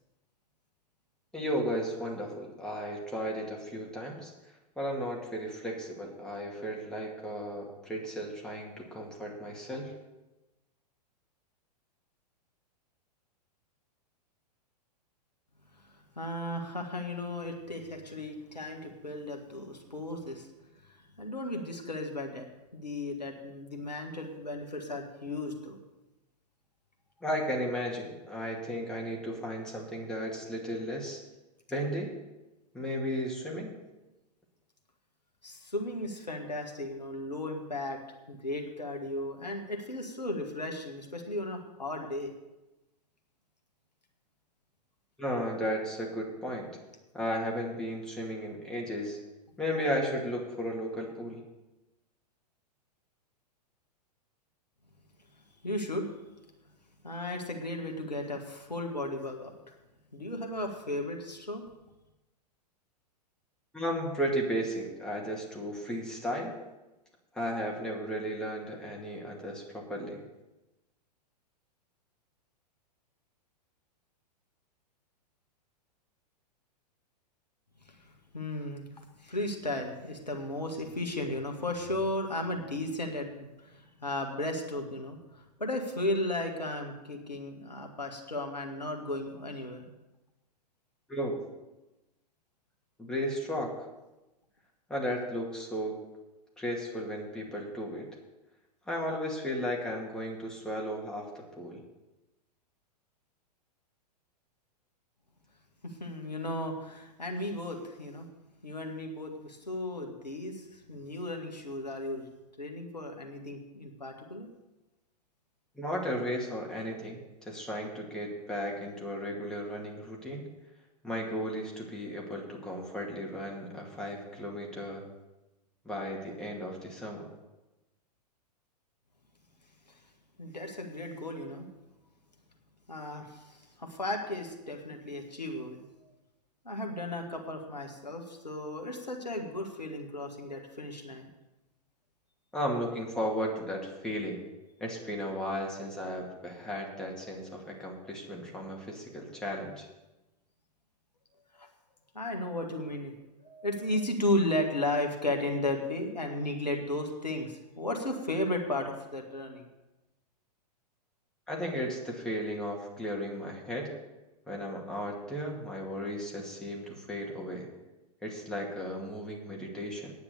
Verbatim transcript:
Yoga is wonderful. I tried it a few times, but I'm not very flexible. I felt like a pretzel trying to comfort myself. Uh, you know, it takes actually time to build up those poses. And don't be discouraged by that. The that the mental benefits are huge though. I can imagine. I think I need to find something that's little less bendy. Maybe swimming. Swimming is fantastic, you know, low impact, great cardio, and it feels so refreshing, especially on a hot day. No, that's a good point. I haven't been swimming in ages. Maybe I should look for a local pool. You should. Uh, it's a great way to get a full body workout. Do you have a favorite stroke? I'm pretty basic. I just do freestyle. I have never really learned any others properly. Hmm, freestyle is the most efficient, you know. For sure, I'm a decent at uh, breaststroke, you know, but I feel like I'm kicking up a storm and not going anywhere. Oh, breaststroke. Oh, that looks so graceful when people do it. I always feel like I'm going to swallow half the pool. You know, and me both, you know, you and me both. So, these new running shoes, are you training for anything in particular? Not a race or anything, just trying to get back into a regular running routine. My goal is to be able to comfortably run a five kilometer by the end of the summer. That's a great goal, you know. Uh, a five K is definitely achievable. I have done a couple of myself, so it's such a good feeling crossing that finish line. I'm looking forward to that feeling. It's been a while since I've had that sense of accomplishment from a physical challenge. I know what you mean. It's easy to let life get in the way and neglect those things. What's your favorite part of that running? I think it's the feeling of clearing my head. When I'm out there, my worries just seem to fade away. It's like a moving meditation.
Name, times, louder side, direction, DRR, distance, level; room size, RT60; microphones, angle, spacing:
voice 1, 1.3-4.3 4.8-9.9 27.2-31.2 31.7-32.1 32.7-33.7 45.2-46.7 47.1-49.2 49.6-51.4 63.7-66.5 67.3-70.2 91.1-91.4 93.0-93.7 94.9-96.0 96.6-98.1 98.9-101.8 115.8-120.4 121.0-125.0 125.8-127.3 142.5-144.4 144.8-149.9 161.5-163.9 164.5-167.7 168.2-170.1, equal, 5° left, -2 dB, 2.3 m, -35 dB
voice 2, 15.8-20.5 20.8-25.8 35.4-38.0 38.3-42.3 55.6-56.1 57.0-59.6 60.1-61.7 77.9-89.9 105.8-108.3 108.6-112.3 112.6-114.5 130.4-131.7 132.9-135.8 136.6-141.3 151.5-151.7 152.1-153.1 153.4-159.7, left 1 dB, 85° left, 2 dB, 1.6 m, -35 dB
9.7 x 8.8 x 6.9 m, 1.0 s
figure-of-eight pair, 100°, 21 cm